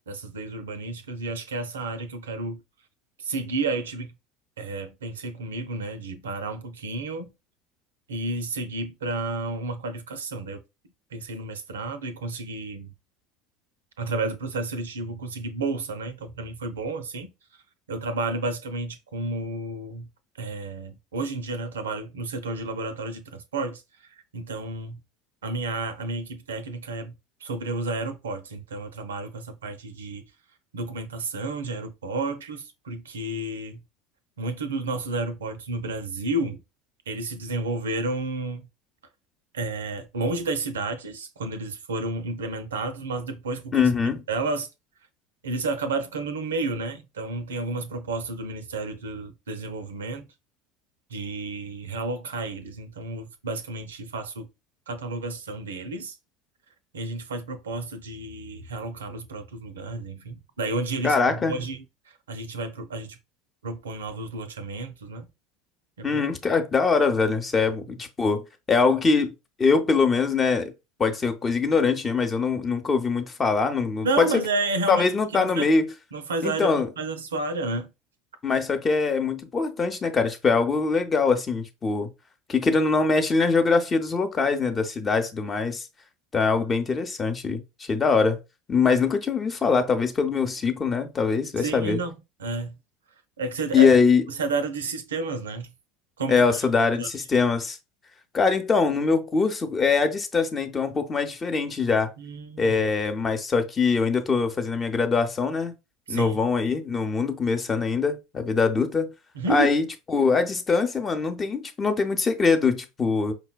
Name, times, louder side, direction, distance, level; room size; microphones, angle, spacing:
voice 1, 0.1-2.6 3.2-4.1 4.6-7.3 8.1-10.6 11.1-12.9 14.0-17.3 17.9-20.1 20.4-25.0 25.4-27.1 27.4-30.3 30.7-33.8 34.4-36.6 37.1-38.6 39.5-43.9 44.3-44.7 45.4-50.3 51.1-54.5 54.9-56.2 56.9-63.2 63.6-65.3 66.0-66.2 74.0-75.7 76.1-77.9 91.6-92.1 92.4-92.8 93.4-93.9 94.3-95.7 96.2-96.4 96.9-97.1 102.2-102.8 106.1-106.4 109.3-109.8, right 3 dB, 80° right, 0.4 m, -31 dB
voice 2, 43.7-44.2 61.0-61.6 66.0-69.3 69.6-70.7 71.0-74.3 74.9-75.9 76.4-76.9 78.4-82.1 82.5-85.9 86.3-88.4 88.7-92.0 93.7-94.2 96.3-97.8 98.3-102.1 102.6-105.7 106.1-109.1 109.5-113.3, left 4 dB, 30° left, 0.6 m, -23 dB
5.0 x 2.1 x 2.2 m
hypercardioid pair, 75°, 0 cm